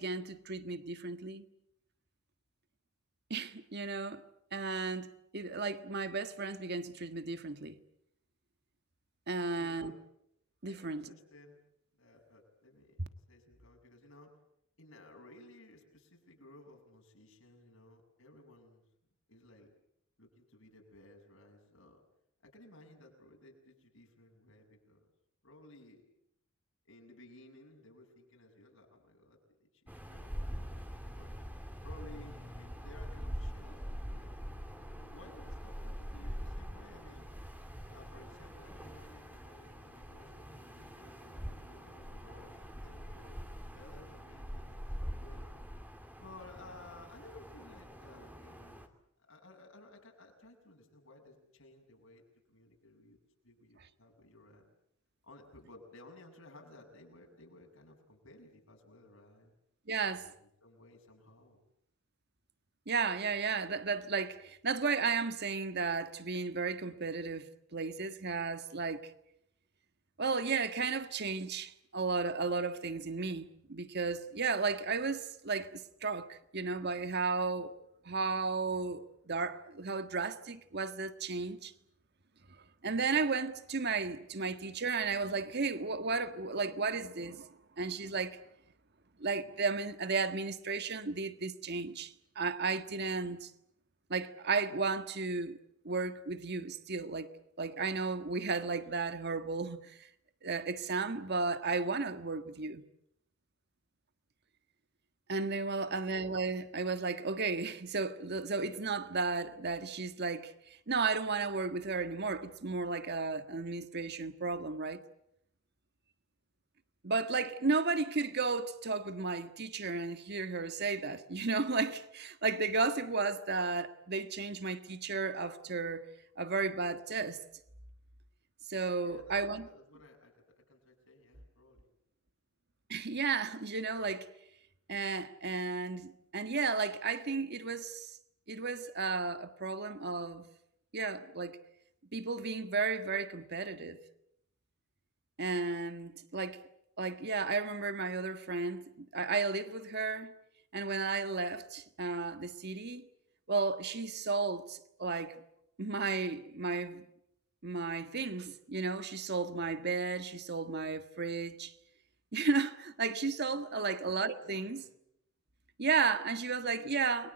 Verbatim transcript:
began to treat me differently, you know, and it, like my best friends began to treat me differently and I different. understand that, but let me say some comment because you know, in a really specific group of musicians, you know, everyone is like looking to be the best, right? So I can imagine that probably they treat you different way because probably in the beginning they were thinking as you like, oh my god, did did she probably they are kind of shocked like why did it stop happening to you in the same way? I mean, uh, for example, most of my friends they are like better than me in some way. But uh, I never feel like um, I, I, I, don't- I, can, I try to understand why they change the way to communicate with you, to speak with you, to talk with you, right? Only, but but the only answer I have is that they were they were kind of competitive as well, right? Yes. In some way, somehow. Yeah, yeah, yeah. That, that like that's why I am saying that to be in very competitive places has like, well, yeah, kind of changed a lot of, a lot of things in me because yeah, like I was like struck, you know, by how how dark, how drastic was that change. And then I went to my to my teacher and I was like, hey, what, what like what is this? And she's like, like the admin- the administration did this change. I, I didn't like I want to work with you still like like I know we had like that horrible uh, exam, but I want to work with you. And then well and then I I was like okay, so so it's not that that she's like no, I don't want to work with her anymore. It's more like a an administration problem, right? But like nobody could go to talk with my teacher and hear her say that, you know, like like the gossip was that they changed my teacher after a very bad test. Yeah, So I that's what went, that's what I, I, can- I can try to say. Yeah, probably. yeah, you know, like uh, and and yeah, like I think it was it was uh, a problem of yeah, like people being very very competitive. And like like yeah, I remember my other friend, i, I lived with her, and when I left uh, the city, well, she sold like my my my things, you know, she sold my bed, she sold my fridge, you know, like she sold uh, like a lot of things. Yeah, and she was like, yeah,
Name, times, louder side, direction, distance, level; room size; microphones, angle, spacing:
voice 1, 0.0-1.4 3.3-4.2 4.5-7.8 9.3-9.9 10.6-11.1 59.9-60.3 62.9-69.1 70.2-77.7 78.0-81.7 82.8-88.4 89.2-93.5 94.1-95.6 95.8-97.3 97.6-100.1 100.4-102.8 105.3-115.0 117.0-127.4 128.7-129.7 132.9-134.3 134.9-138.2 138.5-140.5 140.9-141.6 142.1-144.0 145.4-146.6 147.0-150.3 150.7-153.1 153.5-155.4 155.8-157.0 157.6-161.7 162.3-164.8 165.8-167.3, right 4 dB, 55° right, 1.6 m, -34 dB
voice 2, 9.4-10.0 10.6-11.6 11.9-13.0 13.3-14.3 14.8-18.8 19.3-19.7 20.2-22.0 22.4-25.0 25.4-26.0 26.8-31.3 31.8-34.6 34.9-37.2 37.9-43.5 43.7-45.5 46.2-48.9 49.2-52.2 52.5-53.2 53.4-54.7 55.2-59.6 60.1-61.6 105.7-106.0 129.0-129.4 129.6-131.8 163.7-163.9 164.4-164.9, left 2 dB, 75° left, 6.8 m, -57 dB
sound 1, 29.9-48.9, equal, 10° right, 2.7 m, -44 dB
29.5 x 22.5 x 8.0 m
head